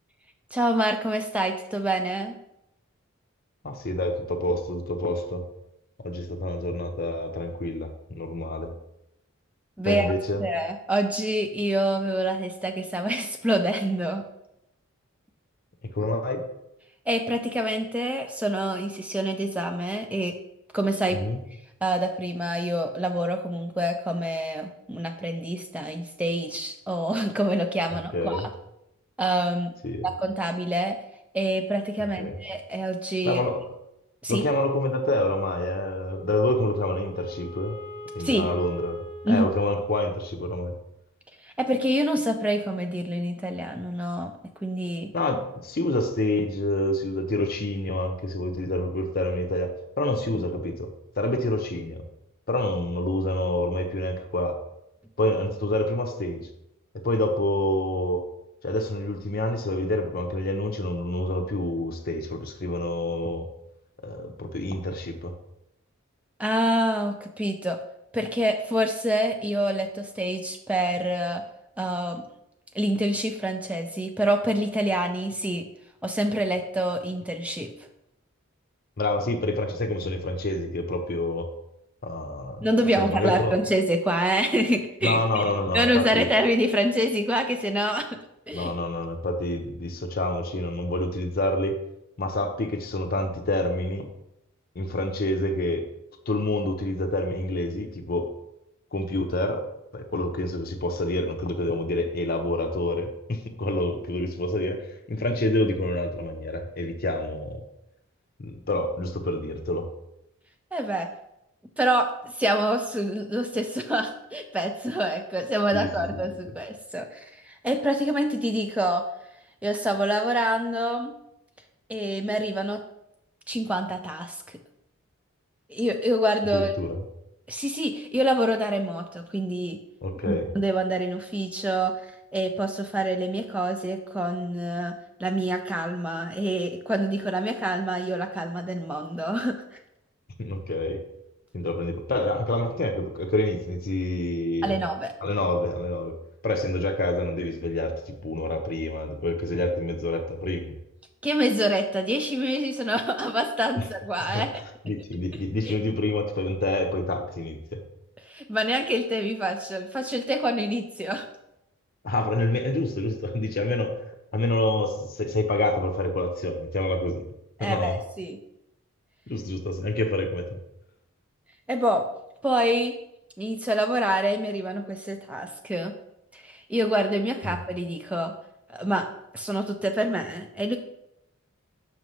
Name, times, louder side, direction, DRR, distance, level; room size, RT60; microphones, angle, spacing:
voice 1, 0.5-2.4 9.8-10.1 10.4-14.3 17.1-20.4 20.7-21.2 21.8-28.5 29.2-29.7 30.0-31.0 31.3-33.4 34.2-34.4 38.2-38.5 39.2-39.5 41.4-45.1 66.4-67.8 68.1-71.5 71.8-72.2 72.7-75.7 76.0-77.7 82.6-88.2 88.5-88.7 110.7-111.1 111.8-119.1 119.6-121.1 121.9-122.8 123.5-124.6 125.7-126.7 127.5-129.8 130.3-139.6 144.6-145.1 151.2-154.5 155.3-155.8 158.3-161.3 167.6-168.4 171.7-172.1 172.4-173.0 173.4-175.9 176.3-178.4 178.7-179.1 179.3-180.8, right 1 dB, 5° right, 5 dB, 0.4 m, -26 dB
voice 2, 3.6-5.4 6.0-8.7 9.8-10.4 15.9-16.4 21.1-21.4 28.1-28.5 29.8-30.1 32.2-32.4 33.2-33.6 34.3-37.8 38.1-39.0 39.3-40.7 45.1-49.7 50.0-50.9 51.2-52.0 52.5-54.6 55.2-56.5 57.0-58.2 58.6-63.5 64.0-65.3 79.0-81.5 82.0-82.7 83.0-83.5 85.0-86.3 88.5-91.8 92.2-94.1 94.7-95.8 96.3-98.3 98.9-99.6 99.9-104.8 105.1-107.6 108.4-109.9 115.7-116.2 126.5-127.0 130.0-130.5 140.4-141.0 141.5-144.7 145.2-146.1 146.4-150.7 153.8-153.9 154.3-154.5 154.8-157.8 162.0-163.9 164.3-167.2 167.6-168.0 169.3-170.6 177.4-177.6, left 1 dB, 40° left, 5 dB, 0.6 m, -27 dB
Wind instrument woodwind instrument, 36.0-40.5, left 1 dB, 60° right, 2.1 m, -42 dB
6.0 x 5.4 x 3.1 m, 0.85 s
head